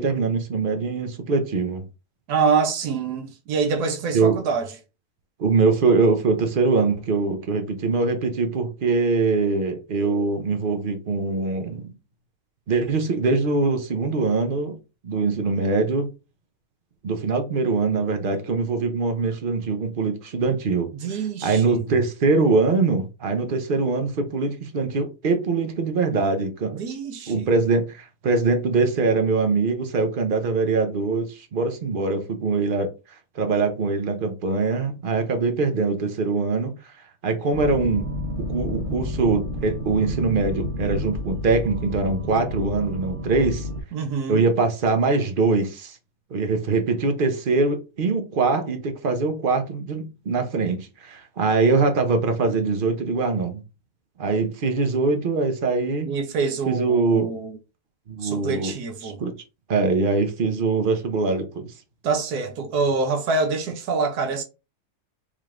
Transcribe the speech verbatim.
terminando o ensino médio em supletivo. Ah, sim. E aí depois você fez Eu, faculdade. o meu foi, eu, foi o terceiro ano que eu, que eu repeti, mas eu repeti porque eu me envolvi com... Desde o, se- desde o segundo ano do ensino médio, do final do primeiro ano, na verdade, que eu me envolvi com o movimento estudantil, com política estudantil. Aí no Vixe, terceiro ano, aí no terceiro ano foi política estudantil e política de verdade. Ca- O vixe. presidente, presidente do D C era meu amigo, saiu candidato a vereador, disse, bora-se embora. Eu fui com ele lá, trabalhar com ele na campanha, aí acabei perdendo o terceiro ano. Aí como era um, o, cu- o curso, eh, o ensino médio era junto com o técnico, então eram quatro anos, não três, eu Uhum. ia passar mais dois. Eu ia re- repetir o terceiro e o quarto, e ter que fazer o quarto de- na frente. Aí eu já estava para fazer dezoito, eu digo, ah, não. Aí fiz dezoito, aí saí, E fez fiz o, o, o supletivo. é, e aí fiz o vestibular depois. Tá certo. Ô, Rafael, deixa eu te falar, cara. essa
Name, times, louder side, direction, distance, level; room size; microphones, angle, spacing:
voice 1, 0.0-1.8 4.1-4.4 5.4-11.9 12.7-14.8 15.0-16.1 17.0-20.9 21.4-26.8 27.3-32.9 33.3-36.9 37.2-38.1 38.5-43.7 44.3-46.0 46.3-53.6 54.2-56.1 56.7-57.3 58.1-58.7 59.0-59.3 59.7-61.7, right 4 dB, 50° right, 0.6 m, -23 dB
voice 2, 2.3-4.7 21.0-21.9 26.7-27.5 43.9-44.5 56.1-57.5 58.2-59.2 62.0-64.4, right 4 dB, 80° right, 1.2 m, -25 dB
sound 1, 37.5-43.8, left 1 dB, 20° right, 1.3 m, -30 dB
3.8 x 3.2 x 2.4 m
omnidirectional pair, 1.6 m